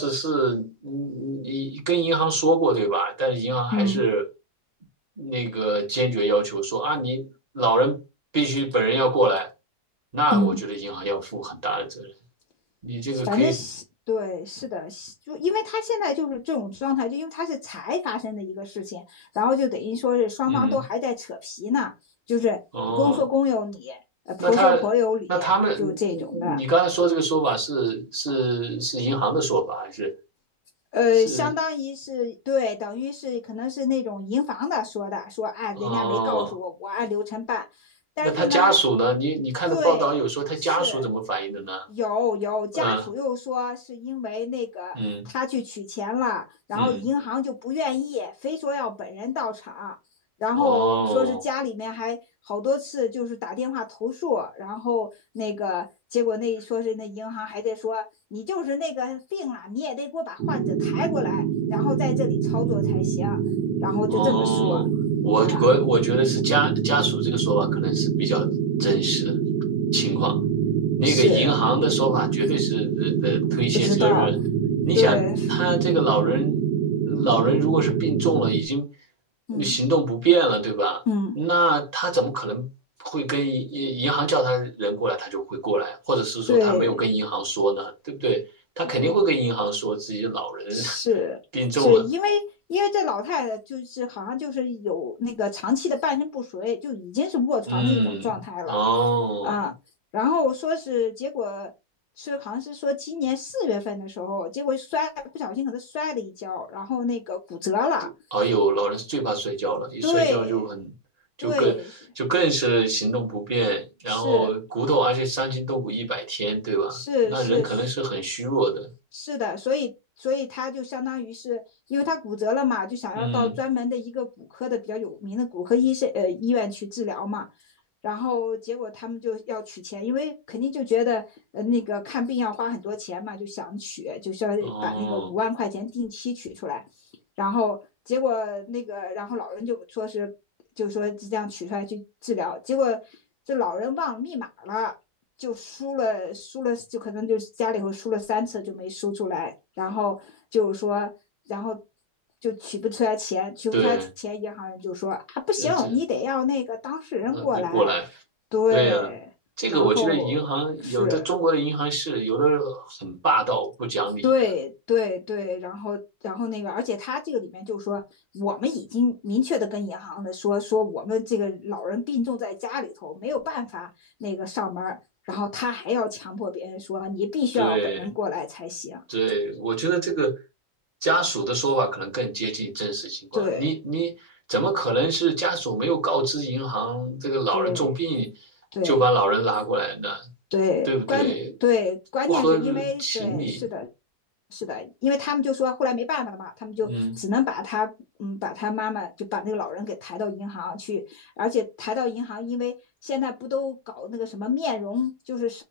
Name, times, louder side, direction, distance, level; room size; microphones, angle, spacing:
voice 1, 0.0-4.2 5.2-7.2 7.5-8.0 8.3-9.5 10.1-12.1 12.8-13.6 20.4-20.8 22.7-23.2 24.4-24.9 25.3-30.1 31.1-31.5 35.8-36.6 38.2-41.9 42.7-43.1 44.9-45.3 46.7-47.0 50.6-51.4 64.1-64.9 65.2-68.5 68.8-69.4 69.9-70.4 71.0-74.3 74.8-75.2 75.5-76.6 77.1-78.9 79.5-81.0 81.4-82.7 83.0-88.4 88.8-91.0 91.5-92.0 97.7-98.4 98.7-99.6 108.0-110.9 111.4-111.8 112.2-117.0 117.3-118.9 123.2-123.6 134.6-135.3 153.7-154.1 155.6-155.9 157.3-158.1 158.7-159.1 159.6-164.3 177.6-178.0 179.1-180.3 181.0-184.1 184.5-188.3 188.8-190.3 190.9-191.5 192.3-193.7 196.8-197.2, right 3 dB, 40° right, 0.6 m, -24 dB
voice 2, 3.7-4.0 10.3-10.6 13.1-21.9 22.3-22.6 22.9-24.0 24.3-25.5 25.8-26.6 30.9-38.7 39.7-40.2 40.6-41.0 41.9-45.0 45.2-50.0 50.4-52.2 52.4-55.1 55.3-55.9 56.1-58.1 58.3-61.4 61.7-63.4 63.8-64.8 65.4-65.6 71.0-71.4 73.7-74.3 74.9-75.5 79.5-79.8 81.1-81.3 86.5-87.1 89.0-89.1 90.7-91.4 91.7-92.4 92.7-98.8 99.4-99.7 100.1-101.7 102.2-108.1 110.0-110.6 111.4-111.8 114.1-114.5 116.9-117.8 119.1-119.9 120.2-121.6 121.9-127.5 128.0-131.2 131.5-136.8 137.4-137.8 138.1-140.3 140.8-143.2 143.5-144.9 145.4-151.1 151.5-151.8 152.4-154.0 154.2-157.9 158.5-159.2 159.7-160.5 160.8-161.2 164.2-168.0 168.3-175.0 175.2-179.0 183.3-183.6 187.5-187.9 188.7-189.0 190.5-191.3 191.6-193.9 194.5-197.9 198.2-202.7 203.0-205.6, left 6 dB, 70° left, 1.1 m, -27 dB
sound 1, 60.4-78.7, right 8 dB, 75° right, 1.2 m, -25 dB
3.4 x 2.2 x 4.3 m
omnidirectional pair, 1.9 m